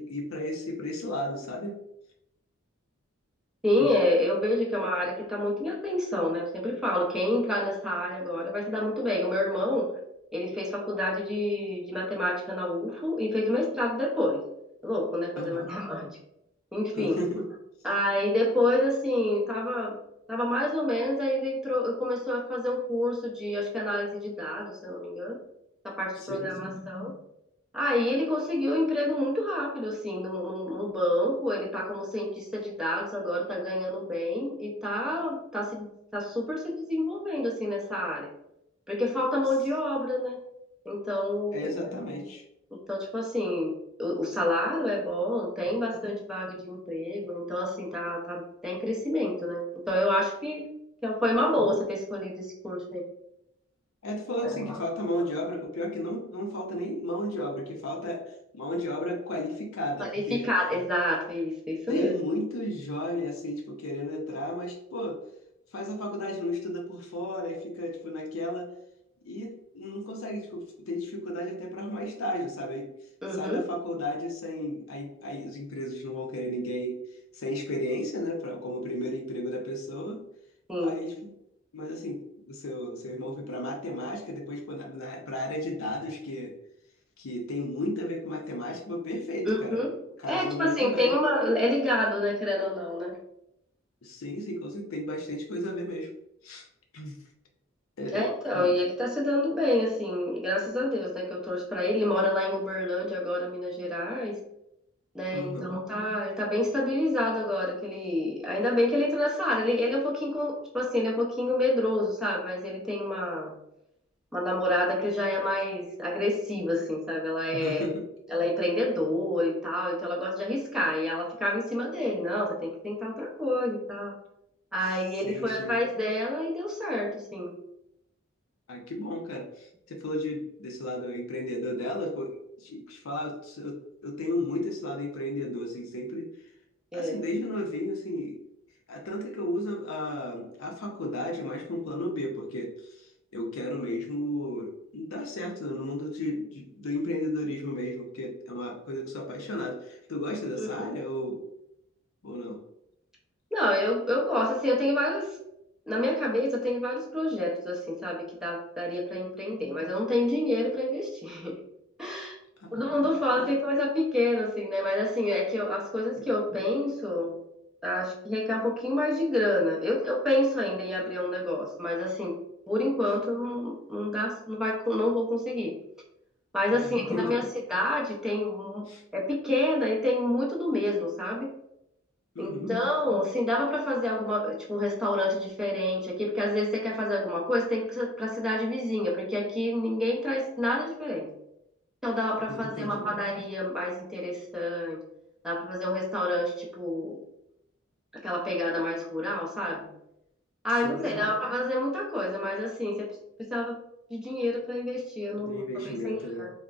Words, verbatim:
ir para esse, para esse lado, sabe? Sim, é, eu vejo que é uma área que está muito em atenção, né? Eu sempre falo, quem entrar nessa área agora vai se dar muito bem. O meu irmão, ele fez faculdade de, de matemática na U F O e fez o mestrado depois. Louco, né? Fazer Aham. matemática. Enfim. Aí depois, assim, tava, tava mais ou menos, aí ele entrou, começou a fazer um curso de, acho que análise de dados, se eu não me engano, essa parte de Sim, sim. programação. Aí ele conseguiu um emprego muito rápido, assim, no, no, no banco. Ele tá como cientista de dados agora, tá ganhando bem e tá, tá, se, tá super se desenvolvendo, assim, nessa área. Porque falta mão de obra, né? É Então, exatamente. então tipo assim, o, o salário é bom, tem bastante vaga de emprego, então, assim, tá, tá, tá em crescimento, né? Então, eu acho que, que foi uma boa você ter escolhido esse curso aí. É, tu falou assim que falta mão de obra. O pior é que não, não falta nem mão de obra, que falta é mão de obra qualificada, porque Qualificado, exato, isso, isso tem mesmo. muito jovem assim, tipo, querendo entrar, mas, pô, faz a faculdade, não estuda por fora e fica, tipo, naquela e não consegue, tipo, tem dificuldade até para arrumar estágio, sabe? Aí sai da Uhum, faculdade sem. Aí, aí as empresas não vão querer ninguém sem experiência, né, pra, como primeiro emprego da pessoa. sim. Aí, tipo, mas assim, o seu, seu irmão foi para matemática, depois pô, na, na, para área de dados, que, que tem muito a ver com matemática, pô, perfeito, cara. Uhum. É, Casou tipo muito assim, tem bem. uma. É ligado, né, querendo ou não, né? Sim, sim, com certeza, tem bastante coisa a ver mesmo. É, É, então, e ele tá se dando bem, assim, e graças a Deus, né, que eu torço pra ele. Ele mora lá em Uberlândia agora, Minas Gerais, né, uhum. então tá, ele tá bem estabilizado agora, que ele, ainda bem que ele entrou nessa área. Ele, ele é um pouquinho, com- tipo assim, ele é um pouquinho medroso, sabe, mas ele tem uma, uma namorada que já é mais agressiva, assim, sabe, ela é, ela é empreendedora e tal, então ela gosta de arriscar, e ela ficava em cima dele, não, você tem que tentar outra coisa e tal. Aí ele Sim, foi sim. atrás dela e deu certo, assim. Ah, que bom, cara. Você falou de, desse lado empreendedor dela, pô, te, te falar, eu, eu tenho muito esse lado empreendedor, assim, sempre, assim, É. desde novinho, assim, a tanto que eu uso a, a faculdade mais como plano B, porque eu quero mesmo dar certo no mundo de, de- do empreendedorismo mesmo, porque é uma coisa que eu sou apaixonado. Tu gosta dessa Uhum. área ou, ou não? Não, eu, eu gosto, assim, eu tenho várias. Na minha cabeça, eu tenho vários projetos, assim, sabe, que dá, daria pra empreender, mas eu não tenho dinheiro pra investir. Todo mundo fala que é coisa pequena, assim, né? Mas, assim, é que eu- as coisas que eu penso, acho que requer um pouquinho mais de grana. Eu, eu penso ainda em abrir um negócio, mas, assim, por enquanto, não, não dá, não vai, não vou conseguir. Mas, assim, aqui na minha cidade tem. um- É pequena e tem muito do mesmo, sabe? Uhum. Então, assim, dava pra fazer alguma, tipo, um restaurante diferente aqui, porque às vezes você quer fazer alguma coisa, tem que ir pra cidade vizinha, porque aqui ninguém traz nada diferente. Então dava pra fazer uma padaria mais interessante, dava pra fazer um restaurante, tipo, aquela pegada mais rural, sabe? Ai, não Sim, sei, dava sim. pra fazer muita coisa, mas assim, você precisava de dinheiro pra investir, eu De não acabei sem. investimento, né?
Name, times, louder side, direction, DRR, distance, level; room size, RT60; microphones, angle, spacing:
voice 1, 0.0-1.8 3.8-3.9 15.4-15.7 17.0-17.5 26.2-26.8 41.5-42.4 54.0-60.5 61.9-65.2 65.7-68.7 69.2-72.9 73.4-77.0 77.3-80.2 80.8-81.3 81.7-82.2 82.4-86.5 87.2-89.8 90.2-91.1 94.0-96.1 96.4-96.7 96.9-97.2 98.0-98.3 98.5-98.7 105.3-105.7 117.5-118.1 125.2-125.8 128.7-136.3 136.9-138.4 138.9-151.4 152.2-152.6 162.6-162.8 163.4-163.5 166.2-166.3 176.7-177.4 178.9-179.0 182.3-182.7 192.5-193.1 200.8-201.3 205.4-206.5, left 1 dB, 85° left, 2 dB, 0.6 m, -34 dB
voice 2, 3.6-9.9 10.3-14.4 14.8-16.2 16.7-17.2 17.8-20.0 20.3-25.4 25.8-27.1 27.7-38.3 38.9-40.4 40.8-42.0 42.7-43.7 44.0-50.7 51.0-53.0 54.4-54.8 60.0-62.1 73.2-73.6 80.7-81.0 89.4-89.9 90.3-93.2 98.1-104.4 105.1-113.5 114.3-117.9 118.3-124.2 124.7-127.5 136.9-137.2 150.6-150.9 153.5-155.3 155.9-161.5 162.0-162.4 162.7-167.4 167.8-172.3 172.7-175.7 176.5-178.9 179.1-181.5 182.4-191.3 192.0-195.0 195.4-197.2 198.2-199.9 200.6-203.8 204.1-206.5, left 1 dB, 5° right, -4 dB, 0.6 m, -28 dB
3.6 x 2.0 x 2.4 m, 0.79 s
head